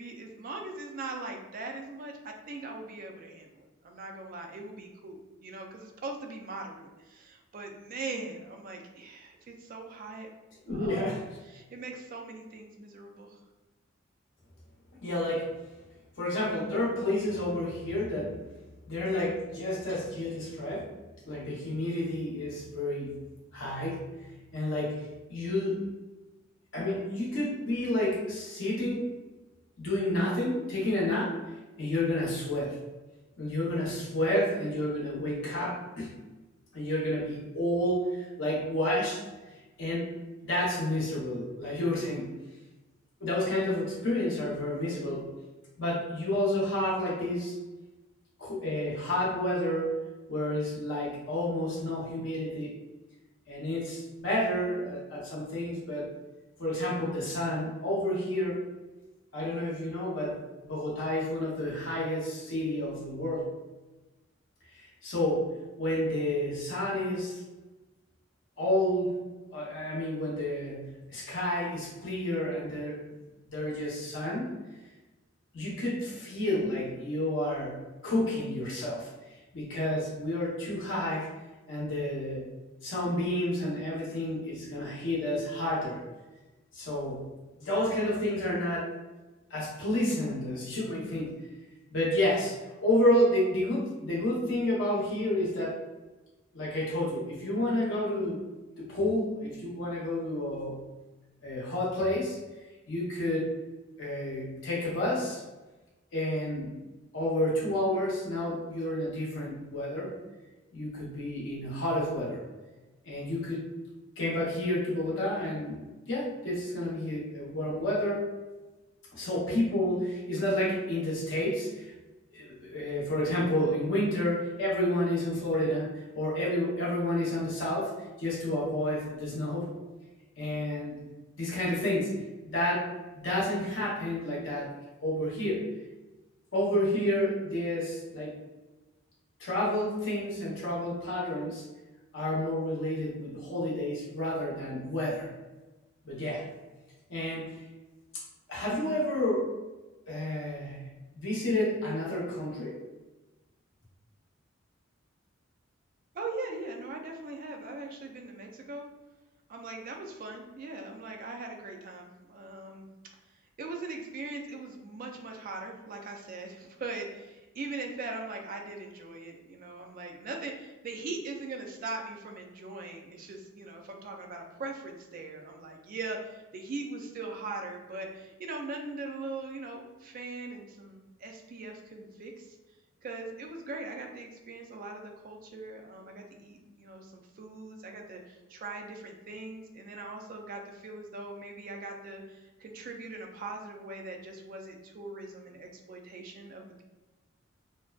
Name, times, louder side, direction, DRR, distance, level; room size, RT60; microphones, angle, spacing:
voice 1, 0.0-10.3 10.7-11.1 11.5-13.4 156.1-158.9 159.5-162.9 163.6-182.6 183.0-196.8, right 3 dB, 45° right, 3 dB, 0.3 m, -41 dB
voice 2, 10.7-11.2 15.0-15.5 16.2-18.4 18.9-20.9 21.2-23.3 23.5-24.1 24.5-25.9 26.7-29.1 29.8-31.4 31.8-32.8 33.4-36.1 36.7-39.2 39.8-40.1 40.4-42.3 43.2-45.3 45.8-47.5 48.4-50.0 50.3-52.7 53.5-56.1 56.6-58.6 59.3-63.5 64.7-65.5 65.8-67.4 68.6-69.1 69.5-73.2 73.5-74.5 75.5-79.1 79.5-81.3 81.7-82.5 82.8-86.0 86.7-87.3 87.6-88.9 89.5-91.3 91.9-92.5 92.8-95.8 96.5-98.4 98.8-100.9 101.4-102.4 102.9-103.5 104.0-105.4 106.1-106.8 107.1-110.1 110.7-112.4 113.0-113.7 114.2-115.8 116.1-118.3 119.1-121.9 122.3-129.7 130.4-131.0 131.4-132.1 132.5-132.9 133.2-134.7 135.0-135.7 136.5-138.3 139.4-141.6 142.1-145.3 146.0-146.5 147.1-147.5 148.5-149.5 150.1-152.8, left 1 dB, 75° left, -5 dB, 0.8 m, -30 dB
2.5 x 2.1 x 2.3 m, 1.1 s
head